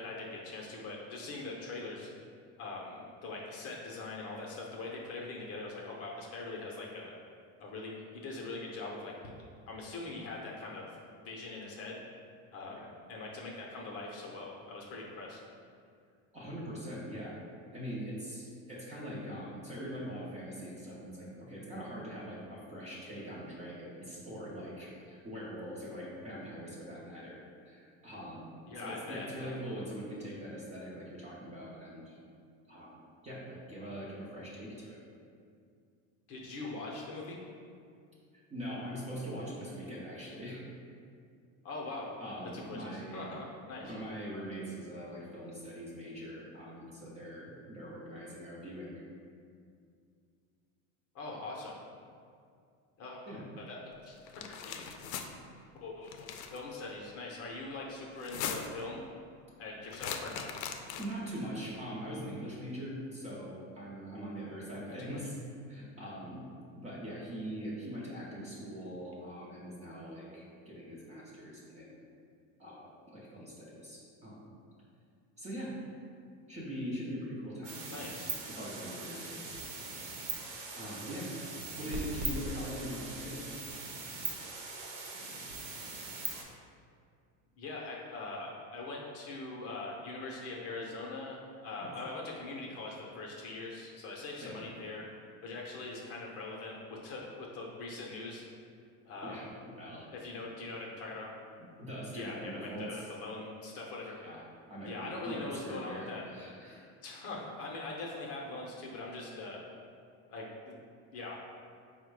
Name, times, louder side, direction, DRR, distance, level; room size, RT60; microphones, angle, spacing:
voice 1, 0.0-2.1 2.6-7.1 7.6-9.1 9.7-10.9 11.2-12.0 12.5-12.8 13.1-15.4 28.7-29.6 36.3-37.4 41.6-42.2 42.5-43.9 51.1-51.8 53.0-54.9 55.8-59.0 59.6-60.5 65.0-65.2 77.9-78.3 79.9-80.0 87.6-95.0 95.4-98.4 99.1-99.5 100.1-101.3 102.1-104.1 104.8-106.2 107.0-109.7 110.3-110.7 111.1-111.4, left 3 dB, 40° left, -2 dB, 0.7 m, -42 dB
voice 2, 16.3-17.4 17.7-32.2 32.7-35.0 38.5-40.6 42.2-43.3 43.8-49.0 53.3-53.4 61.0-65.4 65.7-66.4 66.7-72.1 72.6-74.5 75.4-75.7 76.5-77.8 78.5-79.6 80.7-81.3 81.8-83.5 91.8-91.9 94.4-94.6 99.2-100.1 101.6-103.1 104.2-104.4 104.7-106.8, equal, 20° right, -6 dB, 0.6 m, -42 dB
sound 1, 54.3-55.3 56.1-56.6 58.1-58.8 59.9-61.3, left 7 dB, 80° left, 0.5 m, -40 dB
sound 2, 77.6-86.4, right 3 dB, 75° right, 0.9 m, -40 dB
4.4 x 2.1 x 4.6 m, 2.3 s
cardioid pair, 150°, 39 cm